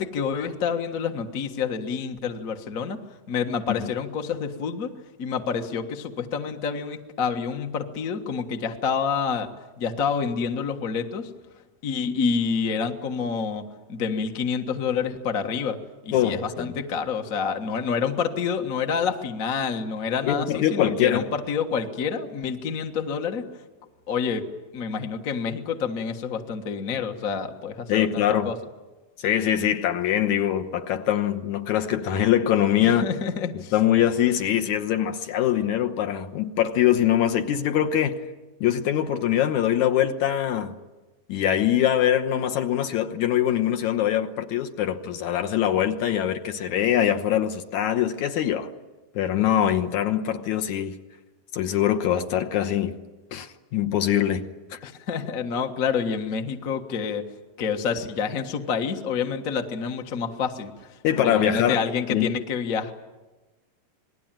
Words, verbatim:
que hoy estaba viendo las noticias del Inter, del Barcelona, me, me aparecieron cosas de fútbol y me apareció que supuestamente había un, había un partido como que ya estaba, ya estaba vendiendo los boletos y, y eran como de mil quinientos dólares para arriba. Y sí, es bastante caro. O sea, no, no era un partido, no era la final, no era nada así, sino que era un partido cualquiera, mil quinientos dólares. Oye, me imagino que en México también eso es bastante dinero. O sea, puedes hacer Sí, tantas claro. cosas. Sí, sí, sí, también digo, acá tam- no creas que también la economía está muy así, sí, sí es demasiado dinero para un partido si no más X. Yo creo que yo si tengo oportunidad me doy la vuelta y ahí a ver nomás alguna ciudad. Yo no vivo en ninguna ciudad donde vaya a haber partidos, pero pues a darse la vuelta y a ver qué se ve allá afuera de los estadios, qué sé yo. Pero no, entrar a un partido sí, estoy seguro que va a estar casi imposible. No, claro, y en México que, que, o sea, si ya es en su país, obviamente la tienen mucho más fácil. Y Pero para imagínate a viajar, alguien que tiene sí. que viajar.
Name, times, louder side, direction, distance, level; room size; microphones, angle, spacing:
voice 1, 0.0-3.0 3.3-4.9 5.2-9.5 9.8-11.3 11.8-15.8 16.0-23.4 24.1-24.4 24.7-28.6 32.8-33.7 54.8-57.2 57.6-60.7 61.2-62.9, left 6 dB, 45° left, 1.1 m, -28 dB
voice 2, 16.1-16.7 20.2-21.3 27.9-28.5 29.2-33.0 33.7-38.2 38.6-40.7 41.3-48.7 49.2-51.0 51.5-53.0 53.3-54.4 54.7-54.8 61.0-61.8 62.1-62.3, left 10 dB, 70° left, 2.2 m, -23 dB
27.5 x 20.5 x 9.1 m
omnidirectional pair, 3.9 m